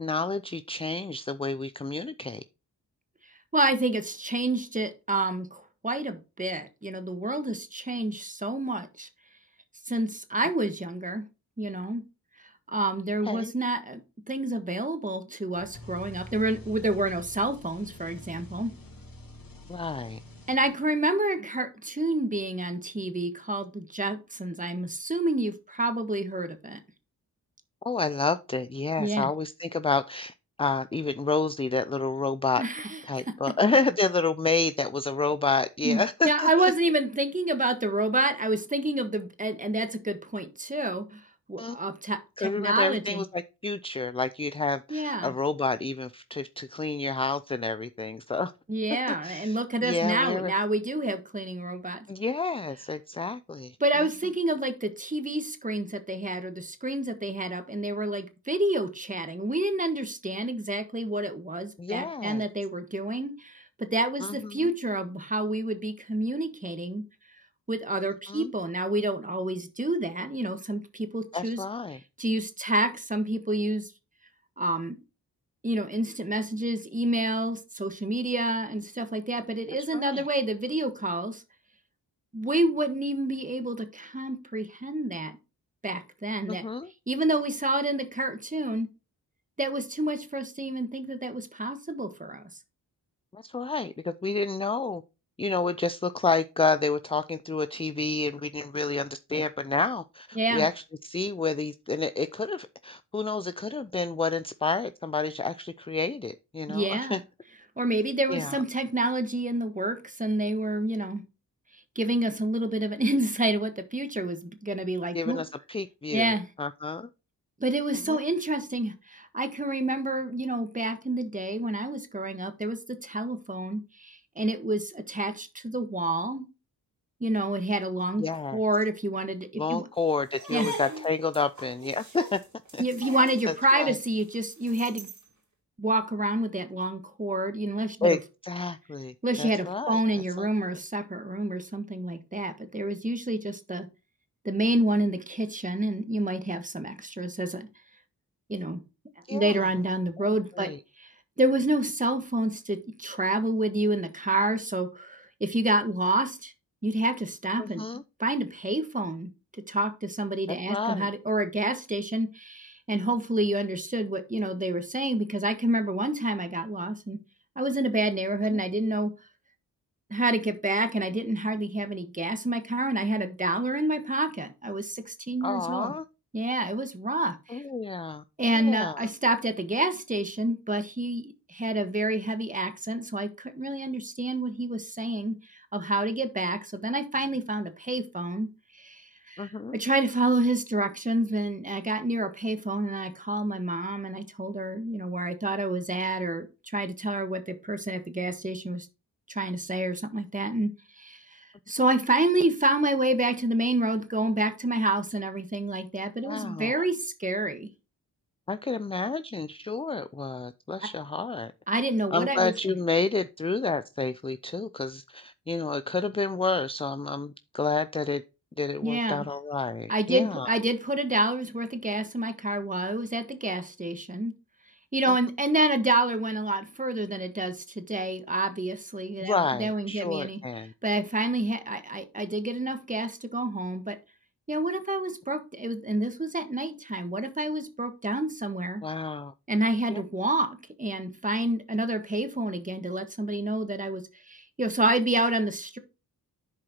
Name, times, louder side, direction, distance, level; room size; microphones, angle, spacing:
voice 1, 0.0-2.4 13.2-13.5 19.7-20.2 27.8-32.6 33.0-36.7 41.6-41.8 42.4-48.5 48.9-50.5 52.1-53.8 61.8-62.4 64.2-64.7 68.3-68.5 71.3-72.0 79.9-80.2 86.5-86.9 93.3-95.0 95.4-100.7 101.0-107.2 108.3-108.6 115.1-117.1 118.1-118.2 128.2-128.6 129.6-132.4 132.7-132.8 133.5-133.9 138.0-140.0 140.4-140.5 149.3-149.7 150.2-150.8 157.6-158.0 160.7-161.1 168.5-168.6 175.4-176.0 177.5-178.2 178.5-179.1 189.4-189.8 206.2-206.8 208.5-211.5 212.1-218.2 218.6-220.5 225.1-225.2 229.2-230.7 238.8-239.3 239.9-240.0, left 4 dB, 15° left, 0.4 m, -29 dB
voice 2, 3.5-9.1 9.8-11.2 11.6-12.0 12.7-14.0 14.3-18.7 20.5-26.8 29.0-29.3 32.6-33.0 35.8-41.2 41.5-43.2 44.9-45.3 48.7-52.0 53.8-67.0 67.7-71.6 72.2-73.9 74.6-75.0 75.6-81.4 82.3-85.3 85.8-86.6 87.1-88.9 89.6-92.4 100.3-100.6 106.7-107.2 107.8-111.2 111.9-115.4 116.1-116.4 117.6-126.5 127.2-128.2 128.5-129.9 130.5-130.7 132.8-135.1 135.8-138.2 139.2-143.9 144.4-147.7 148.5-148.8 149.3-150.7 151.0-151.1 151.4-156.5 156.8-157.8 158.2-159.3 159.7-167.2 167.6-169.1 170.1-175.9 176.3-177.6 178.4-188.5 188.8-196.5 196.7-198.9 199.3-200.7 201.0-207.7 211.7-212.5 218.8-219.3 219.9-224.3 224.9-230.4 230.8-233.9 234.5-238.8 239.5-245.8, right 1 dB, 20° right, 1.4 m, -28 dB
sound 1, 15.5-21.0, left 1 dB, 55° left, 3.0 m, -46 dB
sound 2, 130.3-135.3, right 1 dB, 45° right, 2.7 m, -41 dB
11.0 x 4.9 x 3.0 m
cardioid pair, 50°, 41 cm